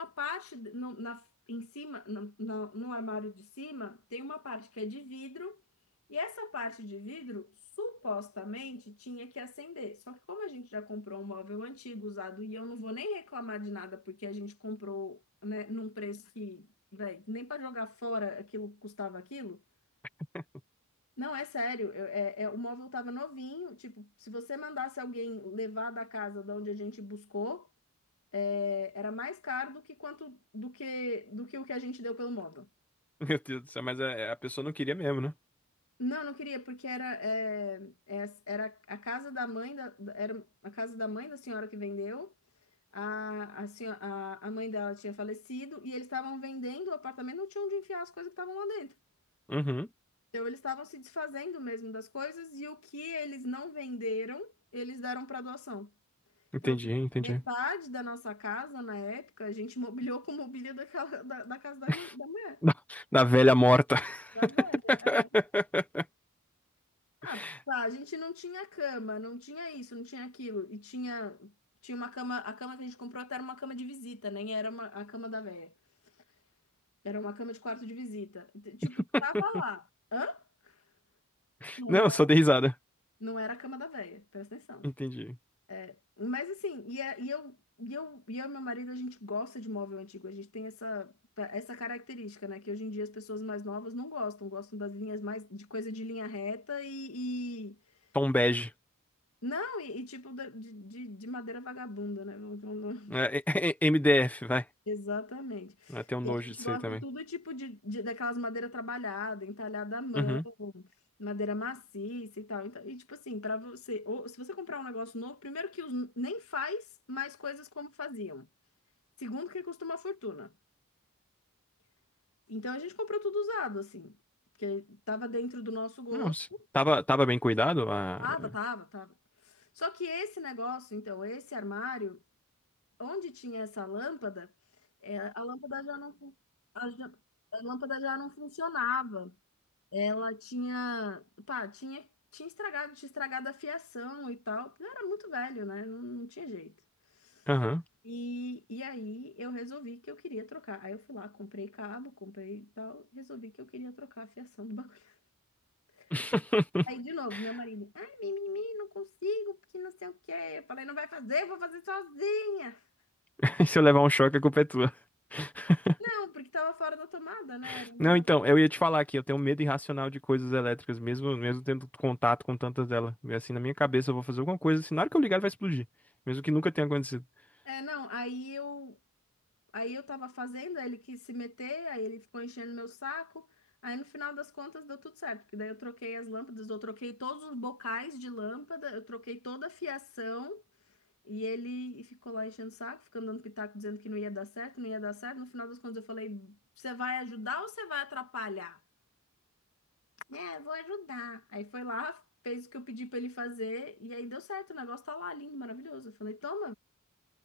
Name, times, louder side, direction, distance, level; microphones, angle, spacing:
voice 1, 0.0-5.6 6.1-7.5 7.8-16.7 16.9-19.6 21.2-27.7 28.3-32.7 36.0-42.3 42.9-48.9 50.3-55.9 56.6-56.8 57.2-62.6 64.4-65.3 67.2-71.5 71.8-75.7 77.0-79.8 80.1-80.4 81.8-82.2 83.2-84.9 85.7-97.8 99.4-103.2 104.9-110.8 111.2-118.5 119.2-120.5 122.5-124.2 124.6-126.3 128.2-129.1 129.8-132.2 133.0-134.5 135.0-136.3 136.7-137.2 137.5-139.3 139.9-146.7 148.0-155.1 156.0-156.1 156.9-162.8 166.0-168.2 177.7-179.0 179.7-183.5 183.8-190.6 191.2-198.8 200.3-206.7, left 3 dB, 75° left, 2.1 m, -37 dB
voice 2, 33.2-35.3 49.5-49.9 56.6-57.4 61.9-62.1 62.6-64.5 64.9-66.0 67.2-67.6 79.1-79.4 81.6-82.7 84.8-85.3 98.1-98.7 103.1-104.6 105.9-107.0 110.2-110.4 126.1-126.5 126.7-128.2 147.5-147.8 156.1-156.9 157.3-157.4 163.4-164.9 165.3-166.0 167.6-175.8 176.3-177.2, left 1 dB, 5° left, 1.1 m, -27 dB
head